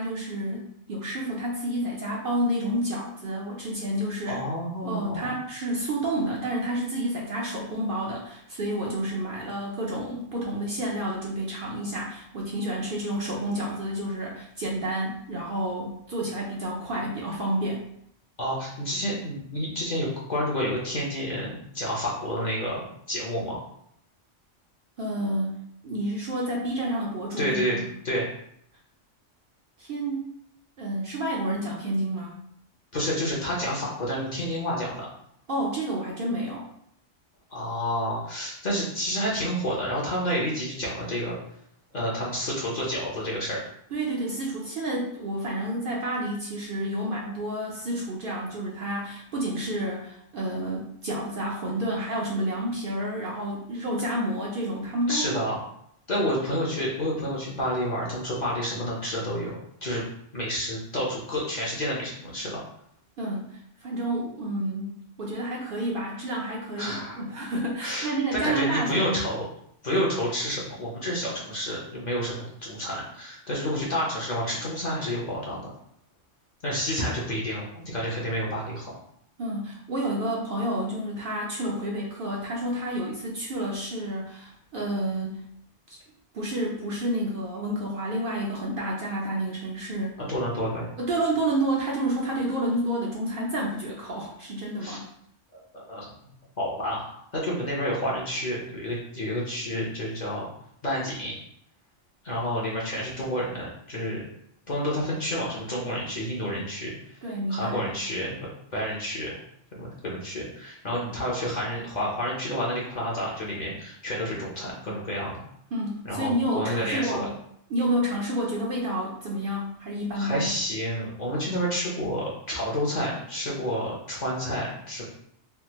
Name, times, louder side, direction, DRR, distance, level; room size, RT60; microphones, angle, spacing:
voice 1, 0.0-4.4 4.8-17.9 25.0-27.8 29.8-30.3 30.8-32.4 35.5-36.7 43.9-55.4 63.2-69.2 79.4-85.4 86.3-90.2 91.0-95.1 107.2-107.9 115.7-117.3 117.7-120.5, right 1 dB, 60° right, -3 dB, 0.7 m, -29 dB
voice 2, 4.3-5.3 18.4-23.6 27.4-28.3 32.9-35.1 37.5-41.3 41.9-43.6 55.1-55.6 56.1-59.5 59.8-60.0 60.3-62.6 66.8-67.2 67.8-69.4 69.8-75.7 76.6-78.9 90.2-90.9 94.8-95.0 95.7-96.1 96.6-100.5 100.8-101.4 102.2-104.3 104.7-106.9 107.5-109.4 109.8-115.3 116.0-117.2 120.1-125.0, equal, 45° left, -5 dB, 0.7 m, -29 dB
3.3 x 2.0 x 2.9 m, 0.72 s
omnidirectional pair, 1.2 m